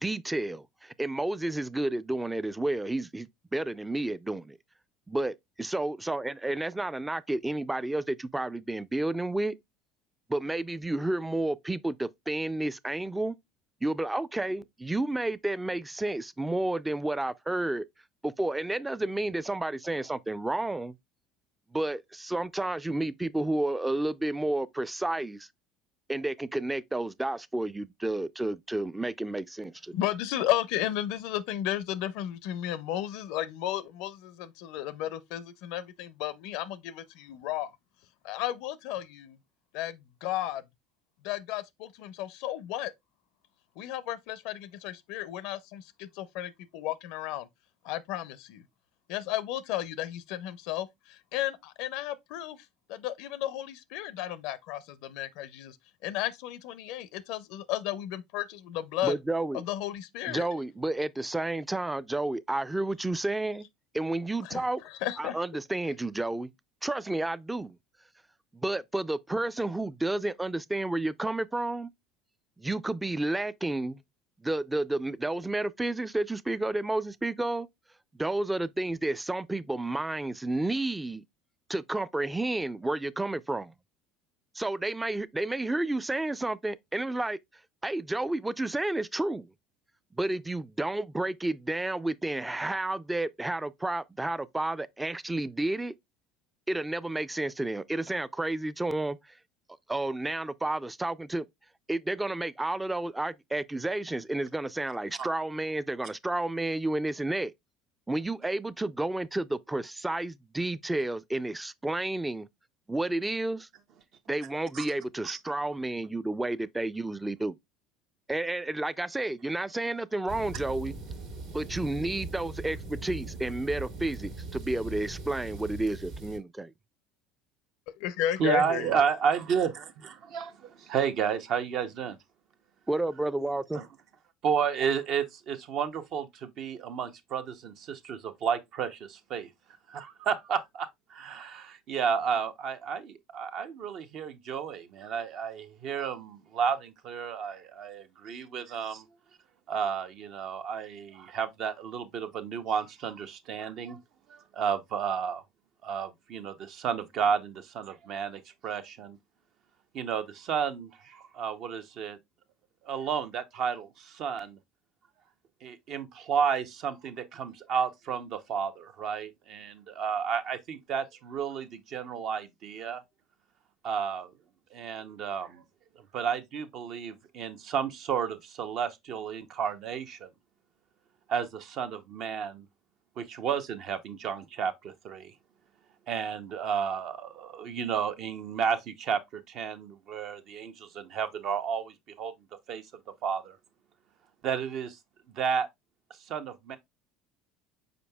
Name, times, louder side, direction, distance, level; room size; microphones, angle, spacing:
voice 1, 0.0-4.6 5.1-9.6 10.3-13.4 13.8-17.8 18.2-20.9 21.7-25.5 26.1-30.0 59.0-59.6 60.3-63.7 63.9-64.8 65.2-66.5 66.8-67.8 68.5-71.9 72.6-74.0 74.4-77.7 78.2-81.2 81.7-83.7 84.6-87.4 87.8-89.5 90.2-95.9 96.7-99.2 99.9-101.4 101.9-107.5 108.1-112.5 112.9-113.7 114.3-117.6 118.3-121.0 121.5-126.7 132.9-133.8, right 2 dB, 10° right, 0.3 m, -31 dB
voice 2, 29.9-37.7 38.2-39.4 39.7-40.6 41.2-42.9 43.8-47.5 47.8-48.6 49.1-52.6 52.9-55.8 56.0-59.2 59.5-60.5 64.4-65.4 128.0-129.0, left 13 dB, 70° left, 0.4 m, -33 dB
sound 1, 120.3-126.4, right 3 dB, 75° right, 1.7 m, -40 dB
voice 3, 128.4-132.2 133.7-133.8 134.4-139.5 139.9-149.1 149.7-154.0 154.3-155.4 155.8-159.2 159.9-162.2 162.8-164.6 165.6-173.0 173.8-174.3 174.7-175.6 176.1-180.3 181.3-182.7 183.2-185.3 186.1-192.3 192.7-192.8 193.2-193.6 194.4-195.0 195.3-195.7 196.3-196.8, right 7 dB, 55° right, 0.7 m, -32 dB
5.2 x 4.6 x 2.2 m
hypercardioid pair, 85°, 0 cm